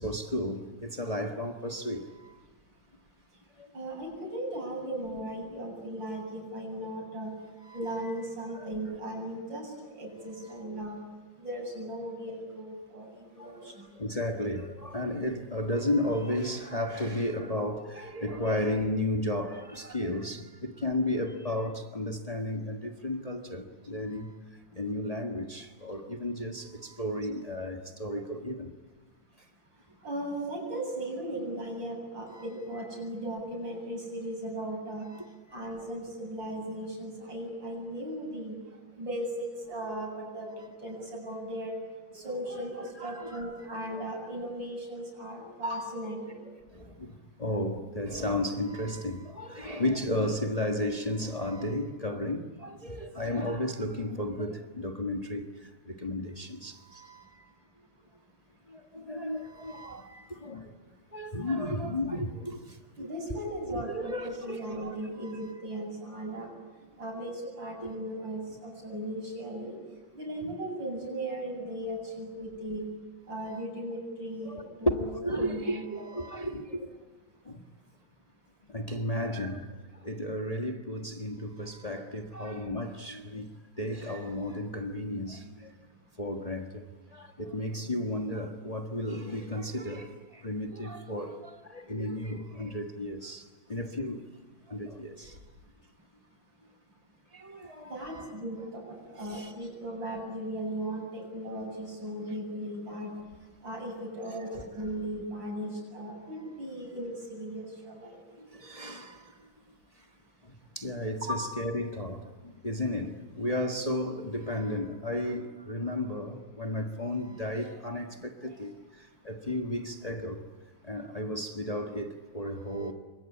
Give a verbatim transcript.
So, school, it's a lifelong pursuit. Uh, I couldn't agree more. I uh, feel like if I'm not uh, learning something, I will just exist and uh, there's no real goal for evolution. Exactly. And it uh, doesn't always have to be about acquiring new job skills. It can be about understanding a different culture, learning a new language, or even just exploring a historical event. Uh, like this evening, I have uh, been watching a documentary series about uh, ancient civilizations. I, I knew the basics, uh, but the details about their social structure and uh, innovations are fascinating. Oh, that sounds interesting. Which uh, civilizations are they covering? I am always looking for good documentary recommendations. This one is uh, focusing on the Egyptians and uh, uh, Mesopotamian, uh, sorry, initially. The level of engineering they achieved with the uh, rudimentary tools is mind-blowing. I can imagine it uh, really puts into perspective how much we take our modern convenience for granted. It makes you wonder what will be considered primitive for in a new hundred years, in a few hundred years. That's good thought. Uh, we probably rely on technology so heavily that uh, if it all suddenly vanished, uh, we'd be in serious trouble. Yeah, it's a scary thought, isn't it? We are so dependent. I remember when my phone died unexpectedly a few weeks ago, and I was without it for a whole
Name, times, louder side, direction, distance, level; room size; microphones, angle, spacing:
voice 1, 0.0-2.3 3.6-3.7 7.7-7.8 8.6-8.7 13.4-24.3 24.7-28.7 32.3-32.4 35.1-35.2 35.6-35.7 42.1-43.4 44.0-44.1 46.7-57.2 58.7-60.1 60.4-60.7 61.1-63.1 63.7-65.3 67.8-67.9 70.4-70.5 74.5-77.0 77.4-77.6 78.7-79.7 80.0-83.5 83.8-85.7 86.2-86.8 87.1-94.2 94.7-95.4 97.3-98.3 99.2-99.5 104.5-104.6 108.4-109.3 110.7-118.7 119.0-120.4 120.8-122.9, left 1 dB, 20° left, 1.5 m, -34 dB
voice 2, 3.7-7.3 7.7-11.0 11.4-13.9 30.0-35.1 35.5-38.6 39.0-41.8 42.1-46.4 56.9-57.0 60.0-60.3 63.0-66.5 67.0-69.8 70.1-72.9 73.3-75.1 75.3-76.1 79.4-79.5 97.9-103.1 103.6-108.2 111.2-111.5 118.4-118.6, right 1 dB, 75° right, 8.7 m, -37 dB
28.5 x 24.0 x 8.7 m
omnidirectional pair, 2.1 m